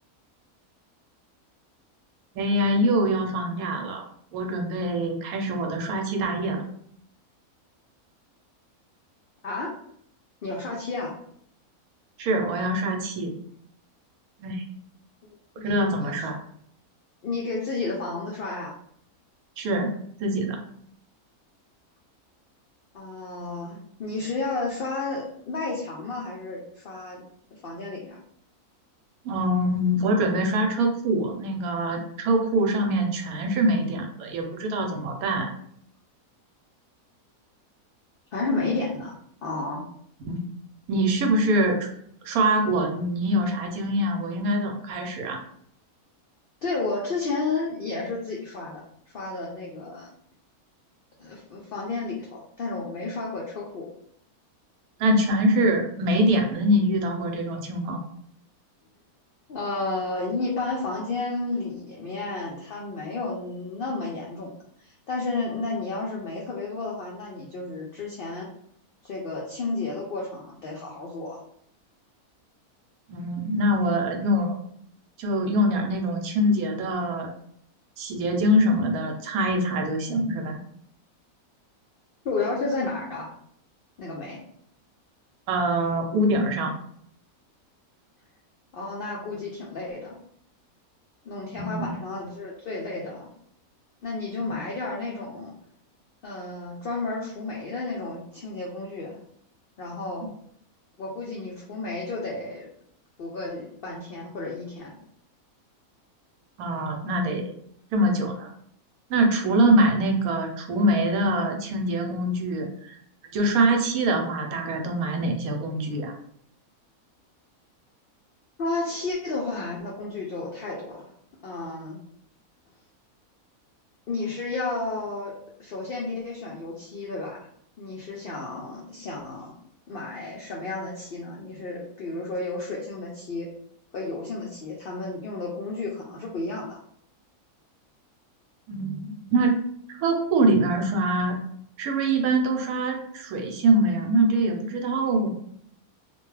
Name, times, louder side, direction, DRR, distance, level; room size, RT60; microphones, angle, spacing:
voice 1, 2.3-4.0 4.3-6.6 12.2-13.3 14.4-14.6 15.6-16.4 19.6-19.9 20.2-20.6 29.2-35.5 40.2-40.4 40.9-41.8 42.2-45.4 55.0-58.0 73.1-74.6 75.2-77.3 78.0-80.6 85.5-86.7 91.5-92.0 94.5-94.6 106.6-107.5 107.9-108.5 109.1-113.0 113.3-116.1 138.7-139.6 139.9-141.4 141.8-145.3, right 1 dB, 80° right, 3 dB, 1.1 m, -24 dB
voice 2, 10.4-11.2 15.2-16.3 17.2-18.8 22.9-28.2 38.3-39.9 46.6-50.1 51.2-53.9 59.5-64.5 64.8-68.5 69.0-71.4 82.2-83.3 84.0-84.4 88.7-90.2 91.2-93.3 94.0-95.6 96.2-99.2 99.8-100.3 101.0-102.7 103.2-105.0 118.6-121.1 121.4-122.0 124.1-127.5 127.8-129.5 129.9-133.5 133.9-136.8, left 3 dB, 75° left, -3 dB, 0.5 m, -32 dB
2.4 x 2.2 x 3.1 m, 0.66 s
omnidirectional pair, 1.5 m